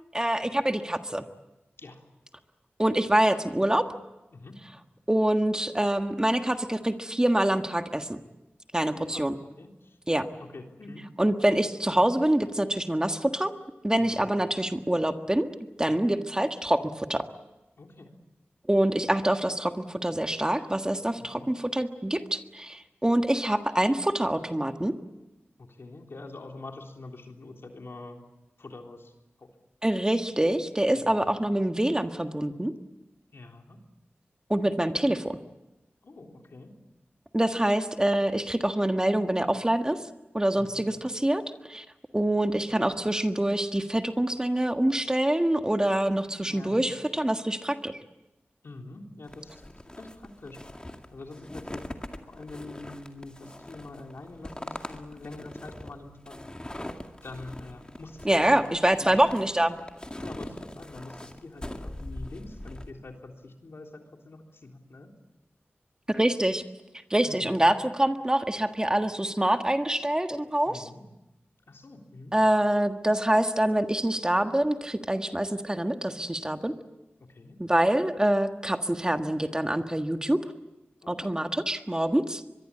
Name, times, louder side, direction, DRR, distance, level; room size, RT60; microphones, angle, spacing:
voice 1, 0.1-1.2 2.8-3.9 5.1-8.2 8.7-9.3 10.1-10.3 11.2-13.5 13.8-15.5 15.8-17.3 18.7-24.9 29.8-32.7 34.5-35.4 37.3-40.0 40.3-41.8 42.1-47.9 58.2-59.8 66.1-66.6 67.1-70.9 72.3-76.7 77.6-80.4 81.1-82.4, right 1 dB, 20° right, 6 dB, 1.5 m, -25 dB
voice 2, 8.8-9.3 9.6-10.0 10.4-11.0 14.0-14.5 15.8-16.1 17.8-18.1 21.2-21.5 25.6-28.2 28.6-29.1 29.4-29.5 31.0-31.3 33.3-33.8 36.0-36.7 40.6-40.9 46.5-46.8 48.6-49.6 50.0-50.6 51.1-51.8 52.2-56.4 57.2-59.2 60.1-65.1 67.2-67.6 70.7-71.0 71.7-72.3 77.3-77.6 81.0-81.3, left 2 dB, 75° left, 2 dB, 3.5 m, -45 dB
sound 1, 49.3-62.9, left 1 dB, 20° left, 2.1 m, -42 dB
23.5 x 23.0 x 8.7 m, 0.99 s
wide cardioid pair, 65°, 4 cm